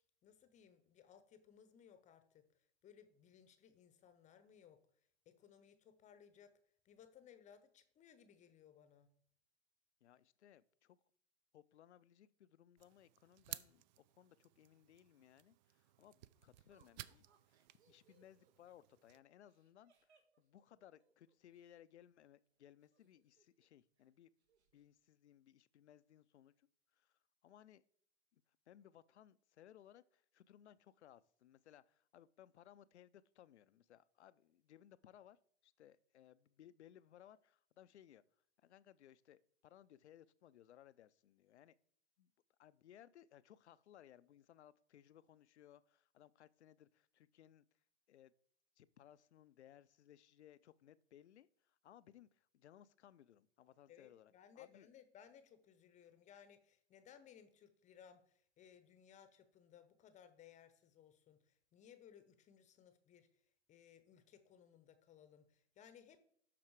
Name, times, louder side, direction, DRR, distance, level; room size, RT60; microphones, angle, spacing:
voice 1, 0.2-4.8 5.3-6.6 6.8-9.1 53.9-66.2, left 8 dB, 20° left, 11 dB, 0.7 m, -63 dB
voice 2, 10.0-11.0 11.5-17.5 17.9-24.3 24.7-27.8 28.3-38.2 38.6-41.8 42.2-42.3 42.6-47.7 48.1-48.3 48.8-54.9, left 11 dB, 80° left, 16 dB, 0.5 m, -64 dB
sound 1, 12.8-19.2, right 14 dB, 45° right, 0.4 m, -56 dB
Laughter, 16.7-21.8 22.8-23.7 24.0-24.1 24.4-24.9, right 5 dB, 75° right, 1.6 m, -75 dB
12.0 x 4.3 x 4.7 m, 0.62 s
hypercardioid pair, 115°, 33 cm